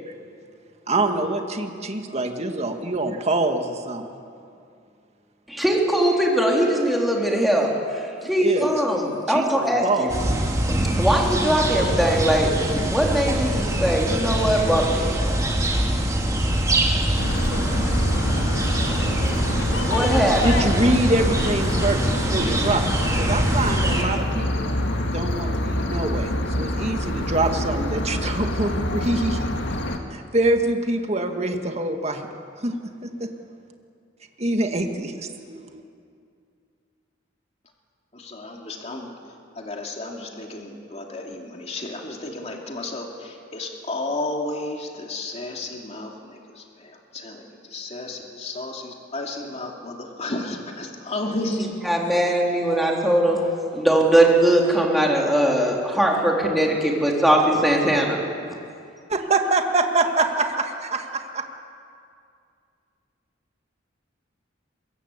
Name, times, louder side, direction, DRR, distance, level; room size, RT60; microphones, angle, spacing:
voice 1, 0.9-4.2 8.2-8.7 9.3-10.1 20.4-24.7 25.1-29.5 30.1-32.3 32.6-33.3 34.4-35.8 59.1-61.4, right 2 dB, 35° right, 5 dB, 2.0 m, -25 dB
voice 2, 5.5-10.1 11.0-15.1 18.9-19.0 19.3-20.5 51.8-58.2, right 1 dB, ahead, -2 dB, 3.6 m, -21 dB
sound 1, 10.1-24.0, right 1 dB, 15° right, 2.7 m, -24 dB
sound 2, 17.2-30.0, left 1 dB, 65° left, 2.1 m, -26 dB
voice 3, 38.1-51.8, left 2 dB, 35° left, 1 dB, 2.6 m, -33 dB
23.0 x 22.0 x 8.3 m, 2.4 s
head